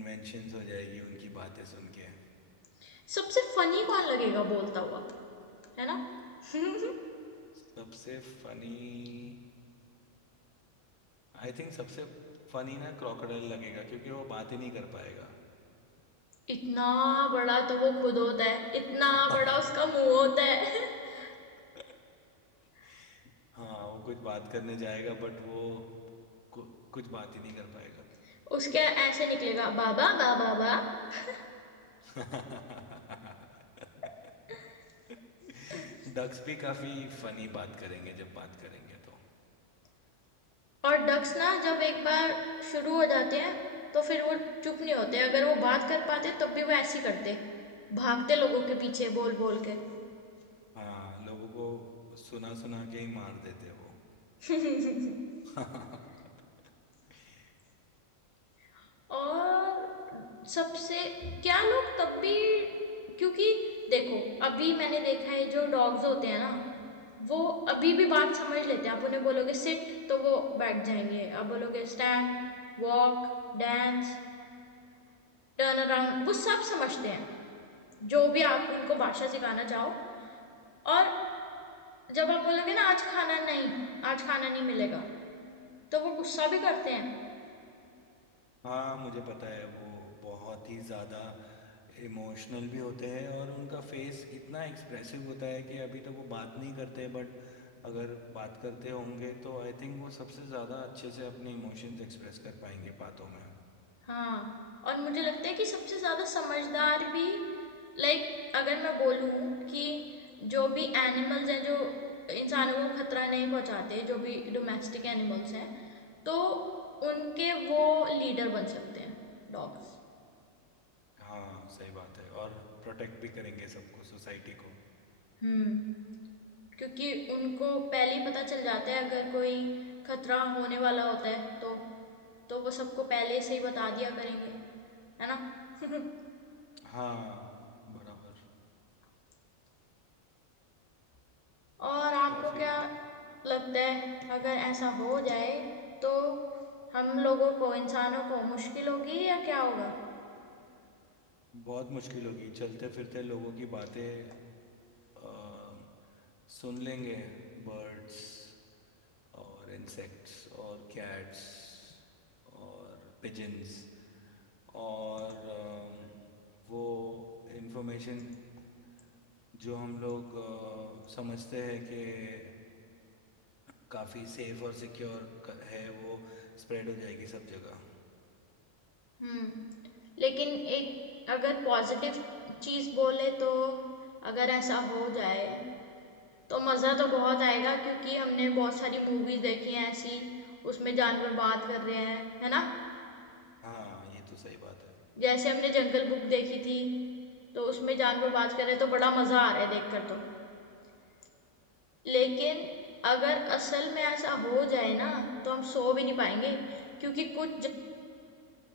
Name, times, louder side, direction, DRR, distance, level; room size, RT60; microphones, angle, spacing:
voice 1, 0.0-2.2 7.5-9.4 11.3-12.1 12.5-15.4 19.0-19.6 21.7-21.8 22.8-25.9 26.5-28.0 32.0-33.9 34.2-34.3 35.1-39.2 50.7-53.9 55.4-56.1 57.1-57.5 88.6-103.5 121.2-124.7 136.8-137.5 137.9-138.5 142.3-142.8 151.5-154.3 155.2-155.9 156.5-158.6 159.3-162.0 162.5-164.4 164.7-166.2 166.7-168.3 169.6-172.5 173.9-178.0 193.6-194.9, left 4 dB, 70° left, 5 dB, 1.7 m, -42 dB
voice 2, 2.8-5.1 5.8-6.1 6.4-7.0 16.5-21.3 28.5-31.4 34.5-34.8 35.7-35.9 40.8-43.6 43.9-47.5 47.9-49.8 54.4-55.2 59.1-62.7 63.2-66.8 67.2-72.5 72.8-74.2 75.6-77.3 78.0-80.0 80.8-81.3 82.1-85.1 85.9-87.2 104.1-107.4 108.0-110.1 110.4-112.0 112.3-115.8 116.3-116.7 117.0-119.2 119.5-119.8 125.4-126.0 126.8-129.7 130.0-131.9 132.5-134.6 135.2-135.5 135.8-136.1 141.8-143.0 143.4-145.7 146.0-146.5 146.9-150.0 179.2-179.6 180.2-180.9 181.3-182.2 182.5-183.8 184.2-185.7 186.5-190.3 190.6-192.8 195.2-197.0 197.5-200.3 202.0-202.7 203.0-207.7, left 4 dB, 30° left, 5 dB, 1.1 m, -30 dB
21.5 x 16.5 x 7.6 m, 2.6 s
omnidirectional pair, 1.4 m